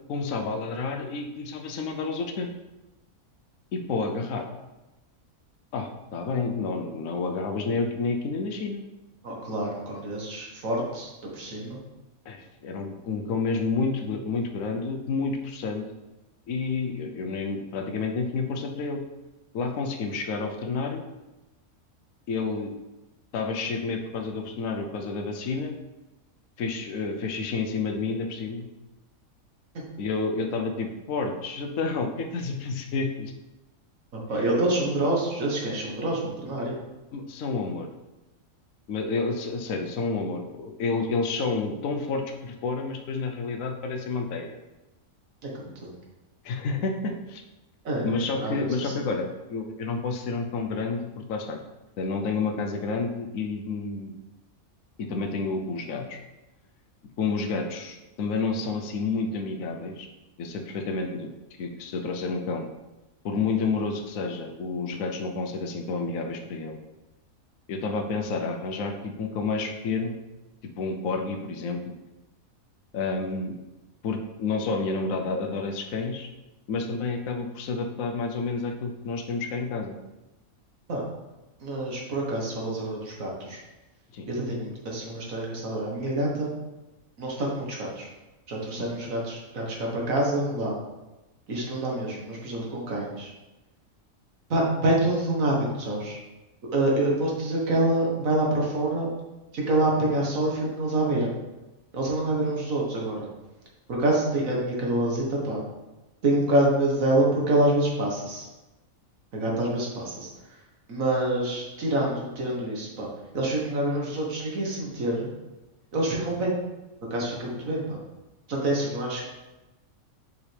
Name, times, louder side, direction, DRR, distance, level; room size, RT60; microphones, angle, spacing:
voice 1, 0.1-2.5 3.7-4.5 5.7-8.8 12.2-15.8 16.5-19.0 19.5-21.0 22.3-22.7 23.3-25.7 26.6-28.7 30.0-33.3 37.1-37.9 38.9-44.6 46.4-47.4 48.0-51.6 52.0-54.1 55.0-56.2 57.2-60.1 60.4-61.3 61.6-62.7 63.2-66.8 67.7-70.2 70.8-71.8 72.9-73.6 74.0-76.3 76.7-79.9 84.1-84.3 88.7-88.9, left 4 dB, 70° left, 3 dB, 1.1 m, -30 dB
voice 2, 9.2-11.8 34.1-36.8 45.4-45.9 47.9-48.2 48.4-48.9 80.9-81.0 81.6-83.6 84.3-86.5 87.2-88.1 88.5-90.7 91.5-93.3 94.5-96.2 96.7-99.1 99.5-101.3 101.9-103.3 103.9-105.6 106.2-108.5 109.3-110.3 110.9-113.1 113.3-115.3 115.9-116.6 117.1-118.0 118.5-119.2, right 1 dB, 70° right, -2 dB, 1.8 m, -26 dB
7.2 x 5.3 x 3.4 m, 1.0 s
omnidirectional pair, 1.5 m